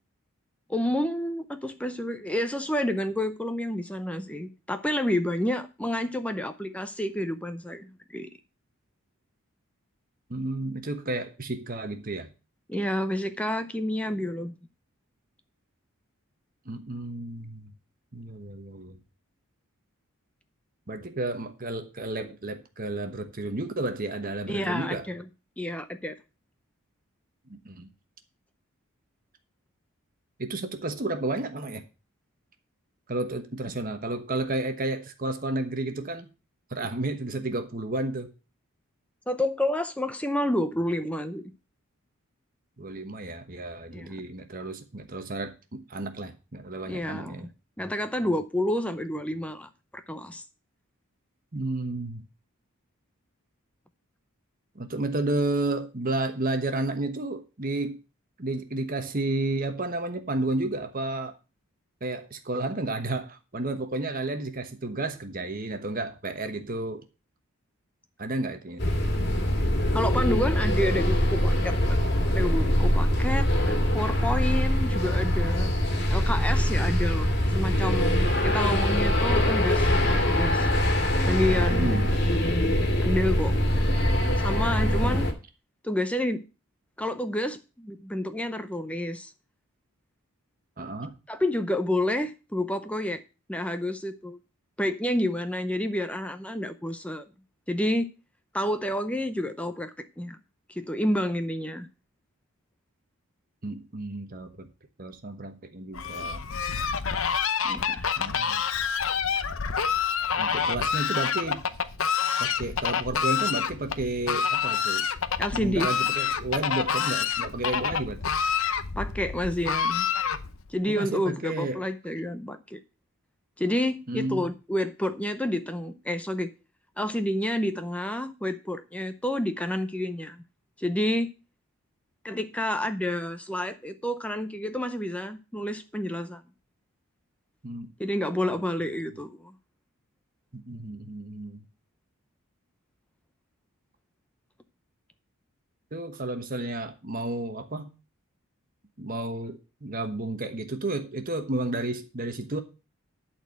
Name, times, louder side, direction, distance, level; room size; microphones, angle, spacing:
voice 1, 0.7-8.3 12.7-14.5 24.5-25.2 25.6-26.2 39.3-41.5 43.9-44.1 46.9-47.5 47.8-50.4 69.9-72.0 72.3-75.7 76.1-80.7 81.3-82.7 83.0-83.6 84.4-85.3 85.8-86.4 87.0-89.3 91.3-93.2 93.5-94.4 94.8-97.3 97.7-98.1 98.5-100.4 100.7-101.9 107.6-108.1 115.4-115.9 119.0-120.1 120.7-122.8 123.6-126.5 127.0-130.4 130.8-131.3 132.2-136.4 138.0-139.5, left 1 dB, 5° left, 0.6 m, -29 dB
voice 2, 10.3-12.3 16.6-17.7 18.1-19.0 20.9-25.1 27.5-27.9 30.4-31.8 33.1-36.3 36.7-38.3 42.8-47.5 51.5-52.2 54.7-58.0 58.4-61.4 62.0-67.0 68.2-68.8 81.7-82.1 84.8-85.2 90.8-91.1 103.6-104.7 105.0-106.4 108.2-108.6 110.4-111.6 112.4-115.1 115.5-118.3 120.9-121.8 124.1-124.4 137.6-137.9 140.5-141.6 145.9-147.9 149.0-152.6, right 2 dB, 40° right, 1.1 m, -32 dB
sound 1, 68.8-85.3, equal, 45° left, 2.2 m, -23 dB
Fowl, 105.9-120.7, left 7 dB, 65° left, 0.8 m, -27 dB
11.5 x 4.5 x 7.6 m
head